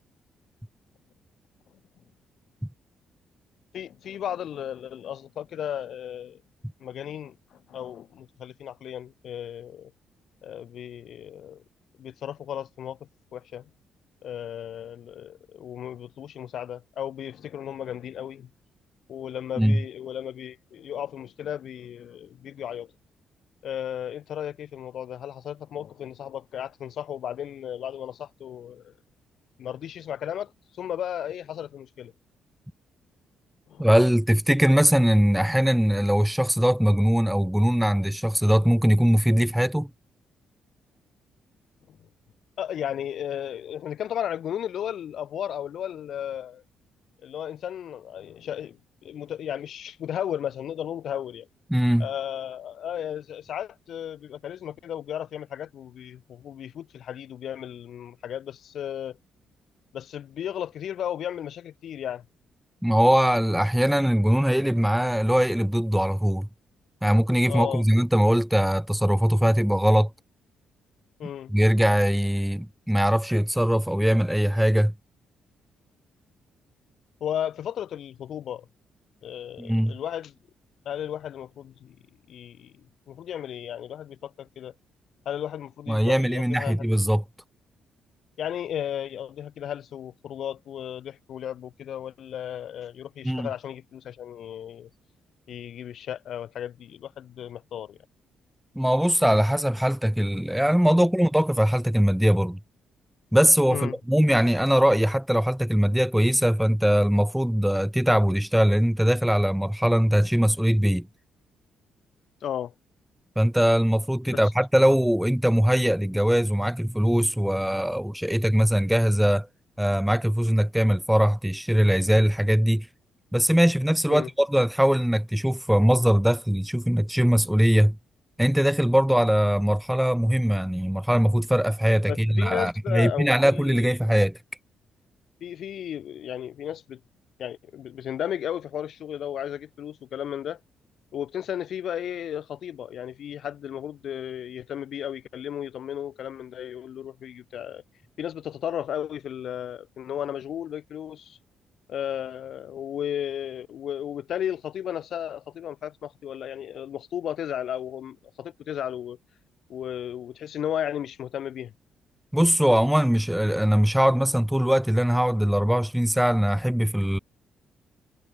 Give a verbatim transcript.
في في بعض ال- ال- الاصدقاء كده آه، مجانين او متخلفين عقليا، آه، آه، بي- بيتصرفوا غلط في مواقف وحشه، آه، وما بيطلبوش المساعده او بيفتكروا ان هم جامدين قوي. ولما مم. بي ولما بيقعوا في المشكله بي بيجوا يعيطوا. آه، انت رايك ايه في الموضوع ده؟ هل حصلت لك موقف ان صاحبك قعدت تنصحه وبعدين بعد ما نصحته ما رضيش يسمع كلامك، ثم بقى ايه حصلت المشكله؟ هل تفتكر مثلا ان احيانا لو الشخص دوت مجنون او الجنون عند الشخص دوت ممكن يكون مفيد ليه في حياته؟ آه، يعني آه، احنا بنتكلم طبعا عن الجنون اللي هو الافوار، او اللي هو ال- اللي هو انسان شا- مت... يعني مش متهور، مثلا نقدر نقول متهور يعني. امم. آه آه يعني س- ساعات آه، بيبقى كاريزما كده وبيعرف يعمل حاجات وبي... وبيفوت في الحديد وبيعمل حاجات، بس آه بس بيغلط كتير بقى وبيعمل مشاكل كتير يعني. ما هو احيانا الجنون هيقلب معاه اللي هو هيقلب ضده على طول. يعني ممكن يجي في موقف اه. زي ما انت ما قلت، آه، تصرفاته فيها تبقى غلط. امم. بيرجع ي... ما يعرفش يتصرف او يعمل اي حاجة. هو في فترة الخطوبة آه امم. الواحد، هل الواحد المفروض ي... ي- المفروض يعمل ايه؟ يعني الواحد بيفكر كده، هل الواحد المفروض ما يقض- يعمل ايه من ناحية يقضيها ايه هلس؟ بالظبط؟ يعني آه، يقضيها كده هلس وخروجات وضحك ولعب وكده، ولا آه، يروح يشتغل امم. عشان يجيب فلوس عشان ي- يجيب الشقة والحاجات دي؟ الواحد محتار يعني. ما هو بص، على حسب حالتك ال... يعني الموضوع كله متوقف على حالتك المادية برضه. بس هو في امم. العموم يعني انا رأيي حتى لو حالتك المادية كويسة فانت المفروض تتعب وتشتغل، لان انت داخل على مرحلة انت هتشيل مسؤولية بيت. اه. فانت المفروض تتعب بس. حتى لو انت مهيأ للجواز ومعاك الفلوس و... وشقتك مثلا جاهزة. آه، معاك الفلوس انك تعمل فرح، تشتري العزال، الحاجات دي. بس ماشي، في نفس الوقت امم. برضه هتحاول انك تشوف مصدر دخل، تشوف انك تشيل مسؤولية. يعني انت داخل برضه على مرحلة مهمة، يعني مرحلة المفروض فارقة في حياتك، هي بس في اللي ناس بقى هيبني او عليها كل اللي في جاي في حياتك. في في يعني في ناس بت يعني بت- بتندمج قوي في حوار الشغل ده وعايز اجيب فلوس وكلام من ده، وبتنسى ان في بقى ايه خطيبه، يعني في حد المفروض يهتم بيه او يكلمه يطمنه كلام من ده، يقول له روح ويجي بتاع. في ناس بتتطرف قوي في ال- في ان هو انا مشغول باقي فلوس. آه و و- وبالتالي الخطيبه نفسها، خطيبه مش عارف اسمها خطيبه ولا، يعني المخطوبه تزعل او خطيبته تزعل و و وتحس ان هو يعني مش مهتم بيها. بصوا عموما، مش انا مش هقعد مثلا طول الوقت اللي انا هقعد ال اربعة وعشرين ساعة اللي انا احب في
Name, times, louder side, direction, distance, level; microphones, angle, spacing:
voice 1, 3.7-6.4 6.8-9.9 10.4-11.6 12.0-13.0 13.3-13.7 14.2-18.5 19.1-22.9 23.6-28.9 29.6-32.1 33.7-33.9 41.9-42.0 42.6-46.6 47.2-51.5 52.0-59.2 59.9-62.2 67.5-67.8 71.2-71.5 77.2-78.7 79.2-80.3 80.9-82.0 82.3-82.7 83.1-84.7 85.3-86.9 88.4-94.9 95.5-98.0 101.0-101.1 103.7-104.0 112.4-112.7 114.4-114.5 124.1-124.3 132.1-133.9 135.4-137.0 137.4-140.6 141.1-147.8 148.2-151.4 151.9-159.2 159.7-161.7, left 10 dB, 65° left, 3.9 m, -34 dB
voice 2, 33.8-39.9 51.7-52.1 62.8-66.5 67.0-70.1 71.5-74.9 79.6-79.9 85.9-87.2 93.2-93.5 98.8-102.6 103.3-111.1 113.4-119.5 119.8-122.9 123.3-128.0 128.4-134.4 162.3-167.2, equal, 5° right, 2.6 m, -21 dB
cardioid pair, 90°, 0 cm